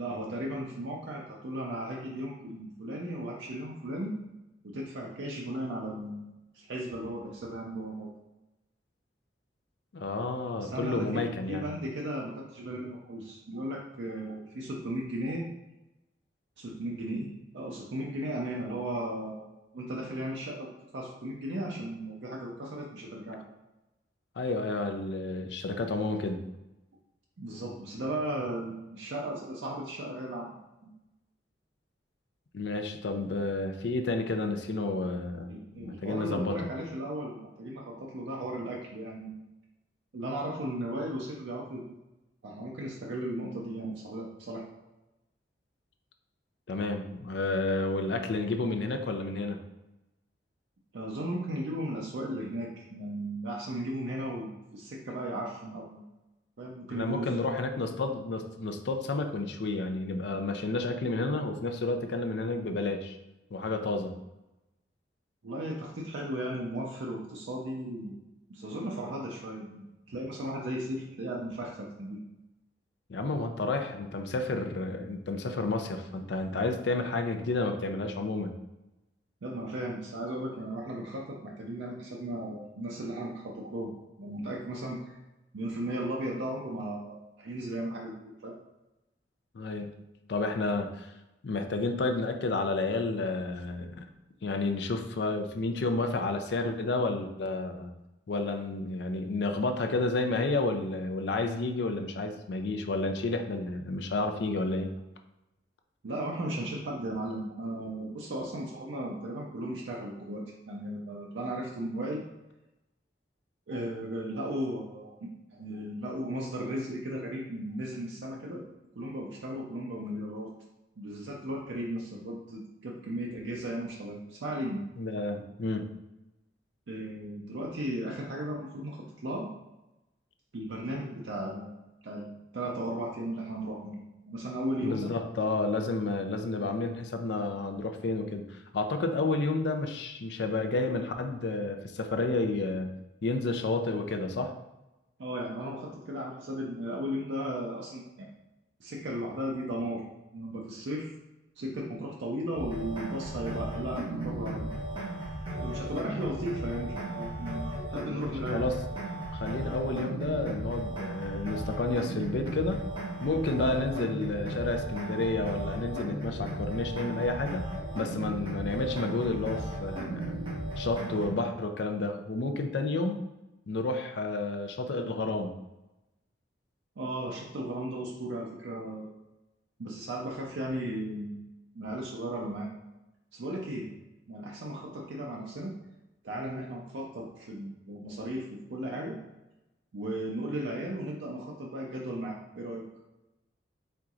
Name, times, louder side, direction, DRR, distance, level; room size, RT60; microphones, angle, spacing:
voice 1, 0.0-4.2 4.6-8.1 10.6-15.5 16.6-17.3 17.5-19.5 19.7-23.4 27.4-30.6 30.8-30.9 35.5-39.4 40.1-41.8 42.4-44.6 50.9-56.1 56.6-57.4 65.4-68.2 68.5-72.2 79.4-83.9 84.2-85.2 85.5-88.6 106.0-112.2 113.7-115.2 115.5-118.6 119.0-120.5 121.0-124.8 126.9-129.5 130.5-131.8 132.0-135.1 145.2-148.3 148.8-150.0 150.3-151.1 151.6-154.7 155.0-155.1 155.6-158.6 177.0-179.1 179.8-181.4 181.7-182.7 183.3-183.9 184.3-185.7 186.2-189.2 189.9-192.8, right 1 dB, 85° right, -2 dB, 0.5 m, -36 dB
voice 2, 9.9-11.6 24.4-26.4 32.5-35.5 35.8-36.7 46.7-49.6 56.9-63.2 63.5-64.1 73.1-78.6 89.5-89.9 90.3-91.1 91.4-94.0 94.4-97.9 98.3-104.9 125.0-125.9 134.8-143.0 143.2-144.5 158.5-158.7 159.3-162.8 163.2-167.7 167.9-170.4 170.8-173.2 173.7-175.5, left 2 dB, 65° left, 6 dB, 0.4 m, -31 dB
sound 1, 152.5-171.3, right 1 dB, 30° right, 1.2 m, -36 dB
4.4 x 3.8 x 2.4 m, 0.97 s
head